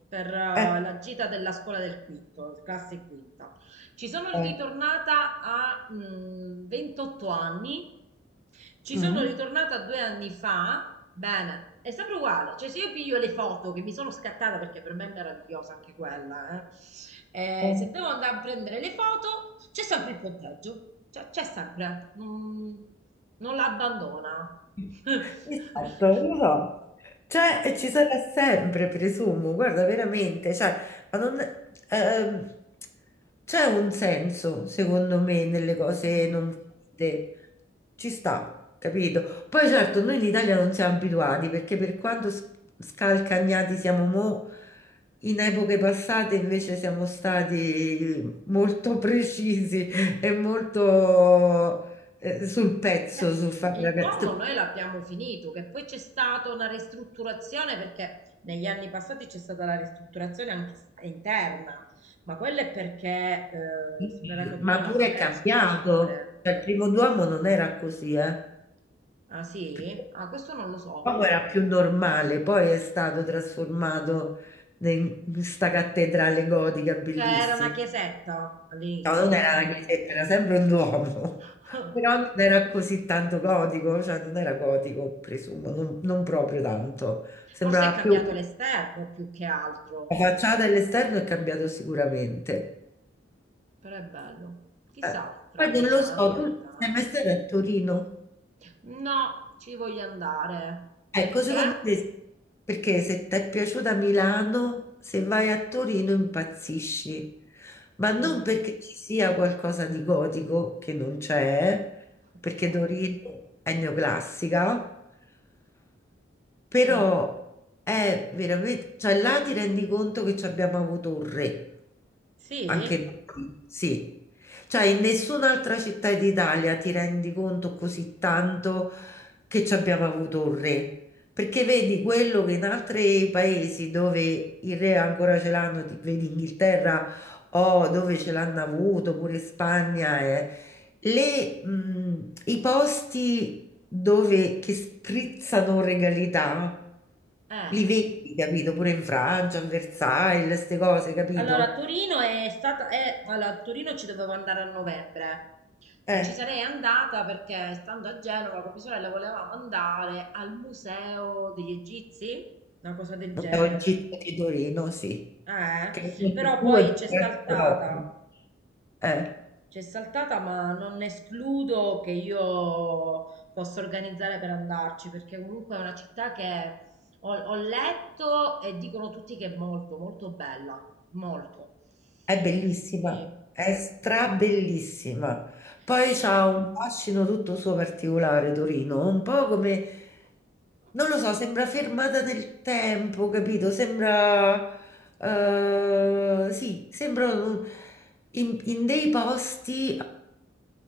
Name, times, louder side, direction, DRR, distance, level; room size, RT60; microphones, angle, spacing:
voice 1, 0.1-7.8 8.5-10.9 11.2-19.5 19.7-20.8 21.1-22.8 23.4-24.5 25.0-26.0 36.0-36.4 53.2-53.3 53.7-58.2 58.4-60.7 61.0-65.3 65.8-66.2 69.3-71.1 77.2-79.7 81.4-82.0 87.6-90.1 93.8-94.6 95.0-96.3 96.8-97.0 98.6-100.8 101.2-101.8 108.2-108.4 112.3-112.9 116.9-117.0 122.5-123.0 147.5-147.8 151.4-155.4 155.8-162.5 162.8-163.8 165.5-166.9 167.2-168.0 169.7-173.3 173.6-176.8 177.2-180.8 181.1-181.7 183.1-183.3 186.1-186.3, right 4 dB, 40° right, 8 dB, 0.5 m, -31 dB
voice 2, 8.9-9.3 17.6-17.9 24.8-24.9 25.5-26.7 27.3-31.6 31.9-32.5 33.5-36.5 37.0-37.2 38.0-38.5 38.8-42.4 43.0-44.8 45.2-51.9 52.2-54.3 64.0-66.1 66.4-68.4 71.0-74.3 74.8-77.7 79.0-81.4 81.7-88.2 90.1-92.7 95.0-95.2 95.6-96.5 96.8-98.1 101.1-102.0 102.7-107.3 107.6-111.9 112.4-113.4 113.7-114.9 116.7-117.4 117.9-121.6 122.7-123.1 123.3-123.4 123.7-124.1 124.5-130.9 131.4-143.6 143.9-146.8 147.7-151.7 156.1-156.4 163.5-165.2 165.9-168.0 169.0-169.3 182.3-183.2 183.6-190.0 190.9-194.7 195.2-198.0 198.3-200.0, left 2 dB, 15° left, 7 dB, 0.4 m, -25 dB
5.9 x 3.9 x 5.9 m, 0.84 s
head